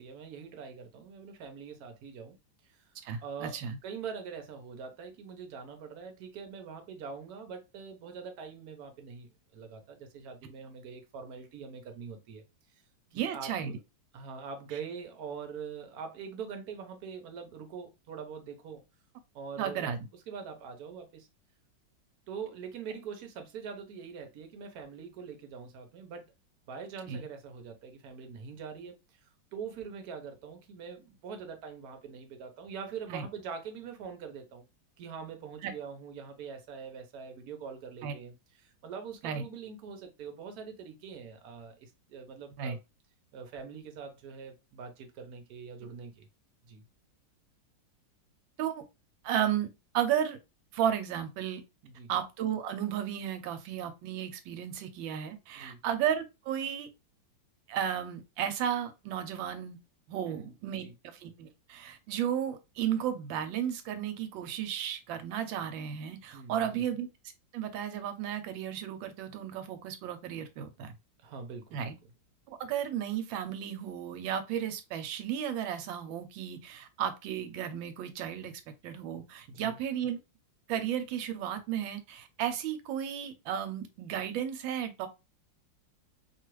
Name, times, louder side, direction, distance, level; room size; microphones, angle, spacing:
voice 1, 0.0-2.4 2.6-2.8 3.2-12.4 13.1-13.7 14.1-18.8 19.3-20.0 20.3-21.3 22.3-26.3 26.7-34.6 35.0-42.8 43.3-46.3 46.6-46.8 51.8-52.1 55.6-55.8 60.2-60.5 60.8-60.9 66.3-66.8 71.2-71.9 79.5-79.8, right 6 dB, 65° right, 1.1 m, -43 dB
voice 2, 3.0-3.8 13.1-13.8 19.6-20.1 27.1-27.2 33.1-33.3 35.6-35.7 38.0-38.1 39.2-39.4 42.6-42.8 48.6-48.8 49.2-49.7 49.9-50.4 50.7-51.6 52.1-56.9 57.7-59.8 60.1-67.1 67.5-70.9 71.7-71.9 72.5-80.2 80.7-85.1, right 9 dB, 90° right, 1.3 m, -34 dB
3.0 x 2.4 x 3.0 m
omnidirectional pair, 2.1 m